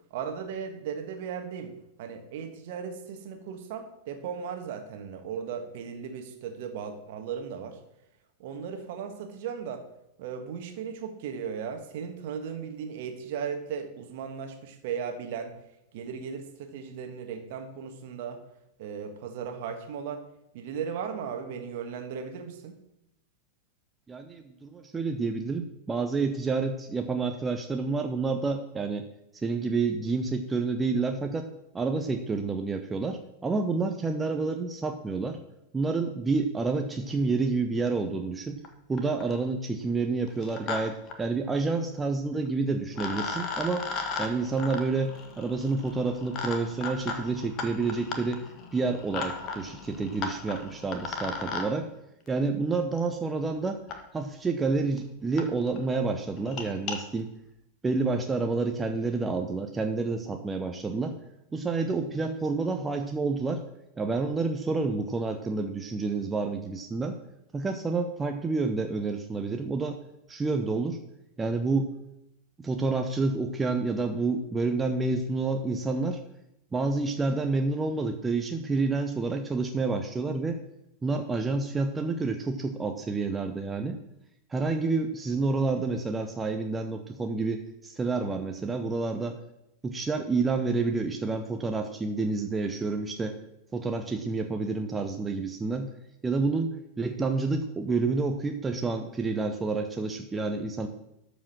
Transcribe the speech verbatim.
Arada de, derede bir yerdeyim. Hani e-ticaret sitesini kursam depom var zaten. Hani orada belirli bir statüde bağlı mallarım da var. Onları falan satacağım da e, bu iş beni çok geriyor ya. Senin tanıdığın bildiğin e-ticaretle uzmanlaşmış veya bilen gelir gelir stratejilerini reklam konusunda e, pazara hakim olan birileri var mı abi? Beni yönlendirebilir misin? Yani duruma şöyle diyebilirim. Bazı e-ticaret yapan arkadaşlarım var. Bunlar da yani senin gibi giyim sektöründe değiller fakat araba sektöründe bunu yapıyorlar. Ama bunlar kendi arabalarını satmıyorlar. Bunların bir araba çekim yeri gibi bir yer olduğunu düşün. Burada arabanın çekimlerini yapıyorlar gayet. Yani bir ajans tarzında gibi de düşünebilirsin. Ama yani insanlar böyle arabasının fotoğrafını profesyonel şekilde çektirebilecekleri bir yer olarak bu şirkete girişim yapmışlardı startup olarak. Yani bunlar daha sonradan da hafifçe galerili olmaya başladılar. Yani nasıl diyeyim, belli başlı arabaları kendileri de aldılar. Kendileri de satmaya başladılar. Bu sayede o platforma da hakim oldular. Ya ben onlara bir sorarım bu konu hakkında bir düşünceniz var mı gibisinden. Fakat sana farklı bir yönde öneri sunabilirim. O da şu yönde olur. Yani bu fotoğrafçılık okuyan ya da bu bölümden mezun olan insanlar bazı işlerden memnun olmadıkları için freelance olarak çalışmaya başlıyorlar ve bunlar ajans fiyatlarına göre çok çok alt seviyelerde yani. Herhangi bir sizin oralarda mesela sahibinden nokta com gibi siteler var mesela. Buralarda bu kişiler ilan verebiliyor. İşte ben fotoğrafçıyım, denizde yaşıyorum, işte fotoğraf çekimi yapabilirim tarzında gibisinden. Ya da bunun reklamcılık bölümünü okuyup da şu an freelance olarak çalışıp yani insan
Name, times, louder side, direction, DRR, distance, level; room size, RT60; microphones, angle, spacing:
voice 1, 0.1-7.8 8.4-9.8 10.2-15.5 15.9-18.4 18.8-20.2 20.5-22.8, right 7 dB, 50° right, 6 dB, 1.5 m, -36 dB
voice 2, 24.1-29.0 29.3-31.5 31.7-35.4 35.7-38.6 38.9-43.9 44.2-48.4 48.7-51.9 52.3-53.8 54.1-57.3 57.8-61.1 61.5-63.6 64.0-67.2 67.5-70.0 70.3-71.0 71.4-71.9 72.6-76.2 76.7-80.6 81.0-84.0 84.5-89.4 89.8-93.4 93.7-95.9 96.2-100.9, right 3 dB, 15° right, 5 dB, 0.8 m, -29 dB
sound 1, 38.6-38.7 39.0-39.4 40.3-40.8 41.1-41.2 42.4-42.5 42.9-51.7 53.0-53.1 53.9-54.0 54.6-54.7 55.0-55.1 55.4-55.5 55.8-56.0 56.4-57.0, left 4 dB, 35° left, 1.5 m, -36 dB
12.5 x 5.1 x 6.1 m, 0.83 s
figure-of-eight pair, 90°, 0 cm